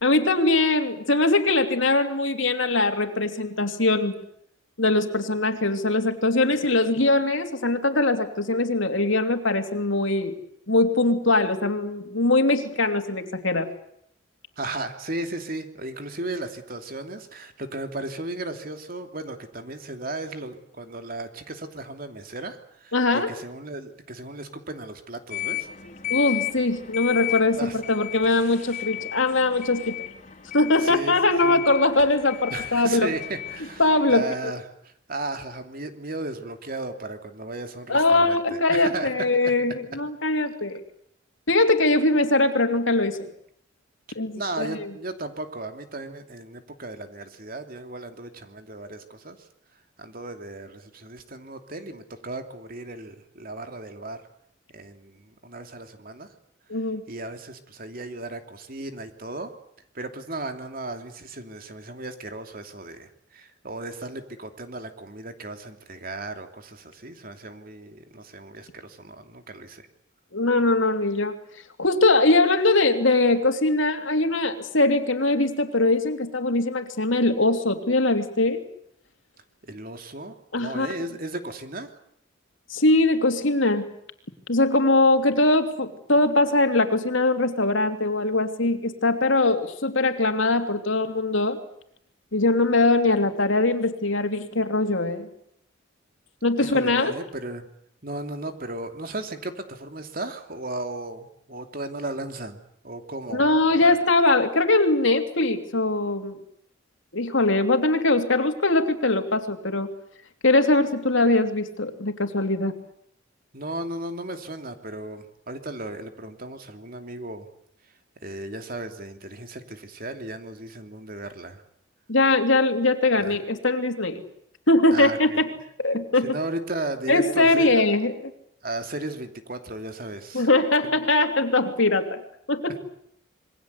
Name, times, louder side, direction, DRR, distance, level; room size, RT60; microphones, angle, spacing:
voice 1, 0.0-4.1 4.8-10.4 10.7-13.7 22.9-23.3 26.1-30.0 30.5-33.1 33.8-34.5 37.9-40.8 41.5-43.3 44.1-44.9 56.7-57.0 70.3-71.3 71.8-78.6 80.5-80.9 82.7-83.9 84.5-91.6 92.3-95.3 96.4-97.1 103.3-106.4 107.1-109.9 110.4-112.7 122.1-124.2 124.7-125.5 125.8-126.4 127.1-128.3 130.3-132.2 132.5-132.8, left 2 dB, 70° left, 6 dB, 3.1 m, -21 dB
voice 2, 14.6-25.7 27.5-27.8 30.8-31.1 31.4-31.6 32.5-39.1 44.3-49.4 50.0-54.2 54.7-56.3 57.1-59.5 59.9-69.9 79.6-82.0 96.6-97.7 98.0-104.0 113.5-117.5 118.2-121.6 123.3-123.4 124.9-125.4 126.2-127.8 128.6-130.5, right 2 dB, 45° right, 6 dB, 2.8 m, -35 dB
sound 1, 25.3-34.2, left 13 dB, 35° left, 3.7 m, -34 dB
27.0 x 23.0 x 8.3 m, 0.70 s
head